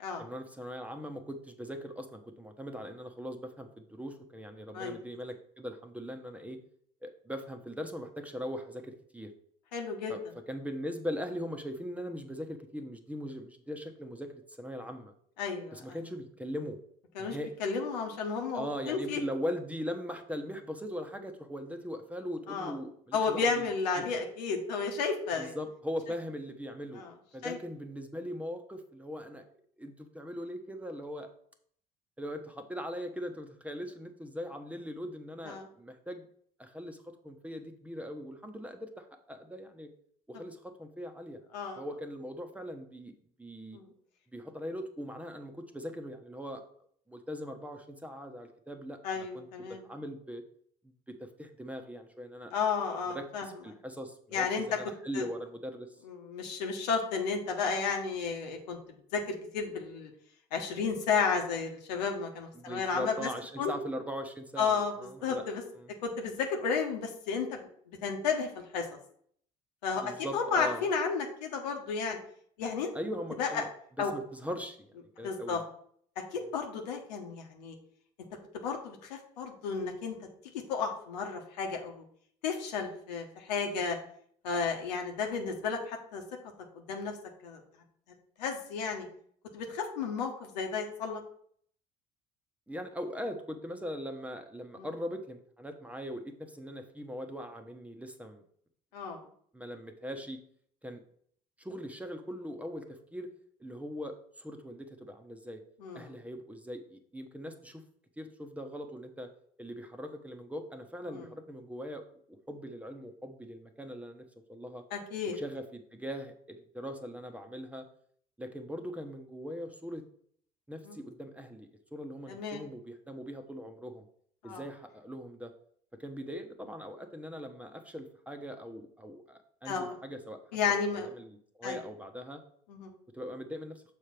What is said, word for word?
إن آه. أنا في الثانوية العامة ما كنتش باذاكر أصلًا، كنت مُعتمد على إن أنا خلاص بافهم في الدروس، وكان يعني ربنا أيوه. مدّيني مَلَكة كده الحمد لله إن أنا إيه، أ بافهم في الدرس وما باحتاجش أروّح أذاكر كتير. حلو ف جدًا. فكان بالنسبة لأهلي هُم شايفين إن أنا مش باذاكر كتير، مش دي مش مش ده شكل مذاكرة الثانوية العامة، بس ما أيوه، كانش أيوه. بيتكلموا ما كانوش نهائي. بيتكلموا عشان هُم آه، واثقين يعني يمكن فيك. لو والدي لمّح تلميح بسيط والّا حاجة، تروح والدتي واقفة له وتقول آه، له: "ما لكش هو دعوة بيعمل بيه." اللي عليه أكيد، هو شايفة بالضبط، هو شايف فاهم اللي بيعمله، آه، فده شايف كان بالنسبة لي مواقف اللي هو أنا أنتم بتعملوا ليه كده؟ اللي هو اللي هو أنتم حاطين عليّا كده، أنتم ما تتخيلوش إن أنتم إزاي عاملين لي load إن أنا آه. محتاج أخلّي ثقتكم فيّا دي كبيرة أوي، والحمد لله قدرت أحقق ده يعني، طب وأخلّي ثقتهم فيّا عالية، فهو آه. كان الموضوع فعلًا بي بي إمم. بيحط عليّا load ومعناها أنا ما كنتش باذاكر يعني اللي هو ملتزم أربعة وعشرين ساعة قاعد على الكتاب، لأ، أنا أيوه، كنت تمام. باتعامل ب بتفتيح دماغي يعني شوية، إن أنا آه، آه، مركّز في فاهمة، الحصص، يعني مركّز أنت إن أنا كنت أحل ورا المدرس. إمم، مش مش شرط إن أنت بقى يعني كنت بتذاكر كتير بالعشرين ساعة زي الشباب ما كانوا في الثانوية العامة، بالضبط آه، بس عشرين ساعة كنت في الأربعة وعشرين ساعة آه، آه، بالضبط، لأ، بس إمم. كنت بتذاكر قليل بس أنت بتنتبه في الحصص، فأكيد بالضبط هُم آه. عارفين عنك كده برضه يعني، يعني أنت أيوه هُم بقى كانوا بس أو ما بتظهرش، يعني كانت بالضبط، لو أكيد إمم. برضه ده كان يعني أنت كنت برضه بتخاف برضه إنك أنت تيجي تُقع في مرّة في حاجة أو تفشل في في حاجة، فيعني ده بالنسبة لك حتى ثقتك قدّام نَفْسك كانت هت هتتهز يعني، كنت بتخاف من موقف زي ده يحصل لك؟ يعني أوقات كنت مثلًا لمّا لمّا إمم. قرّبت الامتحانات معايا ولقيت نفسي إن أنا في مواد واقعة منّي لسه م آه. ما لمّيتهاش، كان شغلي الشاغل كلّه وأول تفكير اللي هو صورة والدتي هتبقى عاملة إزاي، إمم. أهلي هيبقوا إزاي، ي يمكن ناس تشوف كتير تشوف ده غلط وإن أنت اللي بيحرّكك اللي من جواك، أنا فعلًا اللي إمم. بيحرّكني من جوايا وحُبّي للعلم وحُبّي للمكانة اللي أنا نفسي أوصل لها أكيد. وشغفي اتجاه الدراسة اللي أنا باعملها، لكن برضه كان من جوايا صورة نَفْسي إمم. قدّام أهلي، الصورة اللي هم تمام. نِفْسهم وبيحلموا بيها طول عمرهم، إزاي آه. أحقق لهم ده؟ فكان بيضايقني طبعًا أوقات إن أنا لمّا أفشل في حاجة أو أو أ أنزل في آه، حاجة سواء حتى يعني في م أيام الثانوية أو أيوه. بعدها، اهم. كنت بابقى متضايق من نَفْسي خ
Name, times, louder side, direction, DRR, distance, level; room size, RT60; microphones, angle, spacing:
voice 1, 0.2-6.6 7.0-9.3 10.1-10.2 10.5-15.1 15.7-16.8 17.2-17.5 18.5-23.7 24.0-24.1 25.4-27.0 27.3-29.4 29.8-31.3 32.2-36.3 36.6-39.9 40.3-41.4 41.8-43.8 44.3-46.6 47.1-50.4 51.1-52.5 53.1-55.9 62.5-65.4 65.8-65.9 70.0-70.9 72.9-73.7 74.0-74.9 75.2-75.6 92.7-98.4 99.5-100.4 100.8-101.0 101.6-103.3 103.6-105.6 105.9-107.8 108.2-109.3 109.6-112.0 112.3-114.8 115.3-117.9 118.4-120.0 120.7-124.1 124.4-125.5 126.0-130.4 130.9-132.4 133.1-133.8, equal, 5° right, 6 dB, 1.0 m, -40 dB
voice 2, 9.7-10.1 15.4-15.8 17.1-19.2 22.5-22.7 23.1-25.5 27.0-27.1 27.4-27.6 35.4-35.7 41.5-41.8 43.7-43.9 49.0-49.8 52.5-53.5 54.3-54.8 55.1-55.3 56.0-58.8 59.1-60.1 60.5-63.3 63.6-63.7 64.6-65.6 66.0-68.9 69.8-72.2 72.6-72.9 73.4-73.6 74.0-74.1 75.2-75.6 76.3-77.8 78.5-80.2 80.7-82.0 82.4-84.0 84.4-86.2 86.7-87.2 87.4-87.6 88.4-89.1 89.5-91.2 94.8-94.9 98.9-99.2 105.8-106.2 111.1-111.3 114.9-115.4 120.8-121.0 122.3-122.6 124.4-124.6 129.7-130.0 130.5-131.1 131.6-131.8 132.7-132.9, left 5 dB, 90° left, 3 dB, 1.1 m, -32 dB
6.4 x 3.4 x 5.9 m, 0.62 s
hypercardioid pair, 70°, 21 cm